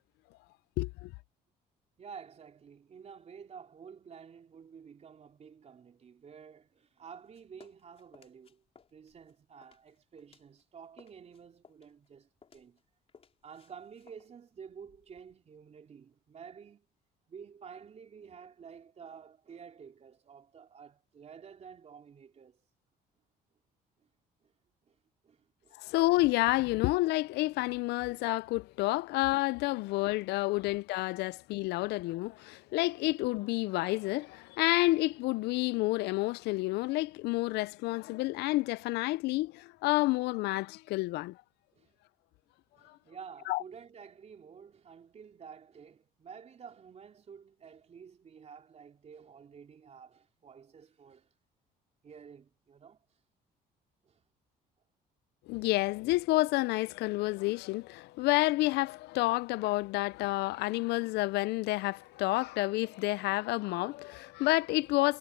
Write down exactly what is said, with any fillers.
Yeah, exactly. In a way, the whole planet would be become a big community where every being has a value, presence, and expressions. Talking animals wouldn't just change, and communications they would change humanity. Maybe we finally we had like the caretakers of the earth rather than dominators. So yeah, you know, like if animals uh, could talk, uh, the world uh, wouldn't uh, just be louder, you know, like it would be wiser and it would be more emotional, you know, like more responsible and definitely a more magical one. Yeah, couldn't agree more until that day. Maybe the humans should at least we have like they already have voices for hearing, you know. Yes, this was a nice conversation where we have talked about that uh, animals uh, when they have talked, uh, if they have a mouth, but it was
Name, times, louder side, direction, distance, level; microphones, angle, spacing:
voice 1, 0.8-1.1 25.8-41.4 42.8-43.0 43.5-43.6 55.5-65.2, left 20 dB, 80° left, 0.4 m, -29 dB
voice 2, 2.0-8.6 8.9-12.8 13.4-16.9 17.3-22.6 24.0-24.1 24.4-24.5 24.9-25.0 25.2-25.8 41.7-41.9 42.7-51.3 52.0-53.1 54.0-54.2, right 6 dB, 40° right, 3.4 m, -51 dB
sound 1, 7.1-10.6 10.9-15.4, left 6 dB, 35° left, 4.5 m, -63 dB
cardioid pair, 110°, 17 cm